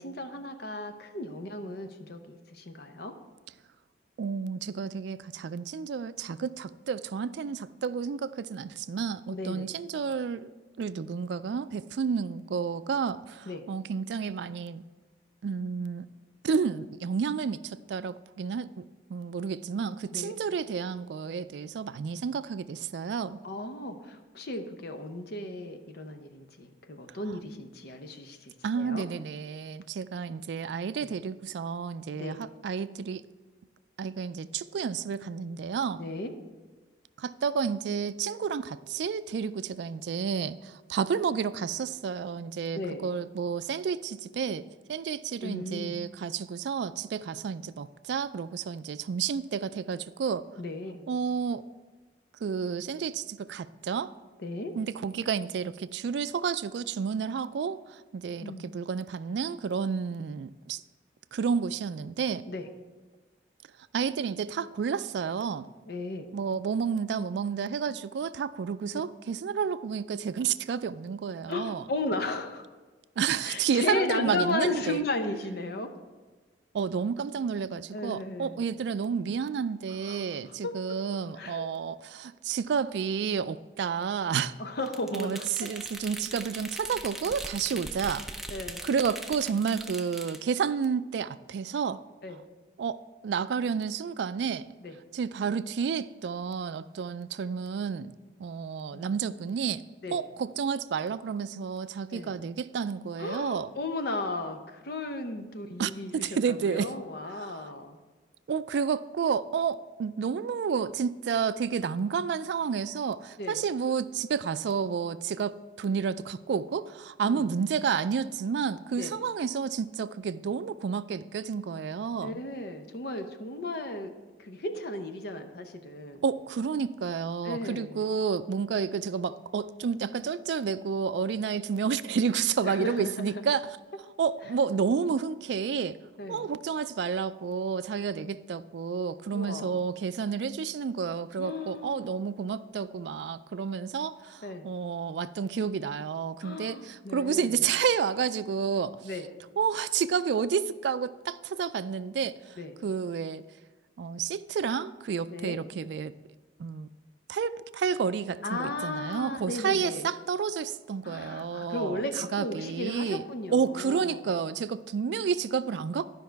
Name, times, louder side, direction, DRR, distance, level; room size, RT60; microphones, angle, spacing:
voice 1, 0.0-3.1 9.3-9.7 13.5-13.7 20.1-20.3 23.4-29.1 31.0-31.1 32.1-32.4 36.0-36.3 42.7-43.1 45.4-46.0 50.6-51.0 54.4-54.7 58.4-58.7 62.5-62.7 65.9-66.3 68.9-69.0 71.5-72.7 73.4-75.9 77.9-78.6 79.9-80.5 81.4-81.6 84.6-85.5 88.5-88.8 92.2-92.4 94.8-95.0 98.9-99.1 100.0-100.2 102.1-102.4 103.2-108.0 113.4-113.6 117.2-117.4 119.0-119.1 122.2-124.1 124.4-126.2 127.4-128.0 132.6-133.3 136.2-136.4 139.3-139.7 141.4-142.1 144.4-144.7 146.4-147.6 149.0-149.3 152.6-152.7 155.3-155.6 158.4-160.1 161.0-164.3, left 2 dB, 60° left, 7 dB, 0.7 m, -35 dB
voice 2, 4.2-10.5 10.8-14.8 15.4-16.1 16.4-18.8 19.1-23.4 28.6-33.2 34.0-36.0 37.2-50.5 51.1-51.6 52.4-54.1 54.7-60.8 61.3-62.5 63.9-65.7 66.3-71.8 73.2-75.0 76.7-84.5 85.1-88.3 88.8-92.0 92.8-94.7 95.1-98.1 98.4-99.8 100.1-103.7 105.8-106.9 107.4-107.7 108.5-122.4 126.2-133.7 134.2-136.0 136.3-149.0 149.6-153.4 154.0-156.1 156.6-156.9 157.3-162.0 162.3-163.2 163.5-166.0, right 6 dB, 70° right, 15 dB, 0.3 m, -30 dB
sound 1, 84.9-90.4, right 1 dB, ahead, 0.5 m, -40 dB
11.5 x 5.4 x 4.5 m, 1.3 s
head